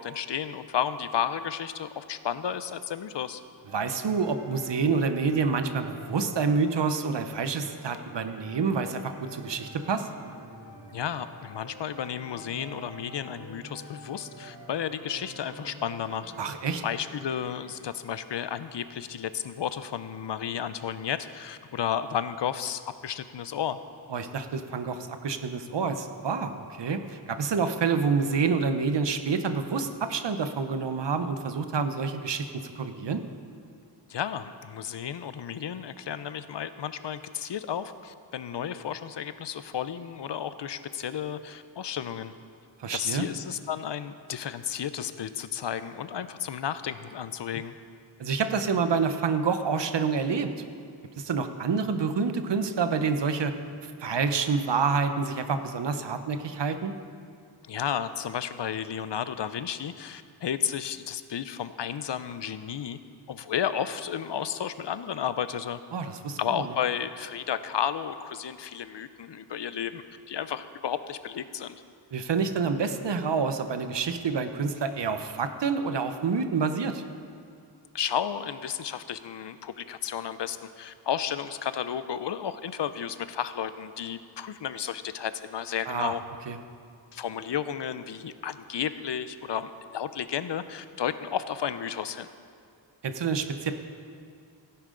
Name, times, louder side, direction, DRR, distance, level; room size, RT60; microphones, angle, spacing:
voice 1, 0.0-3.4 10.9-16.3 16.8-23.8 34.1-42.3 42.9-47.7 57.6-63.0 63.3-65.8 66.4-71.8 77.9-86.2 87.1-92.3, left 9 dB, 65° left, 13 dB, 0.6 m, -32 dB
voice 2, 3.7-10.1 16.4-16.8 24.1-33.2 42.8-43.3 48.2-50.5 51.2-53.6 53.8-56.9 65.9-66.7 72.1-77.0 85.9-86.1 86.5-86.6 93.0-93.7, right 5 dB, 65° right, 9 dB, 0.9 m, -28 dB
sound 1, 3.7-17.7, right 1 dB, 90° right, 2.8 m, -47 dB
16.0 x 10.0 x 3.8 m, 2.4 s
wide cardioid pair, 105°, 47 cm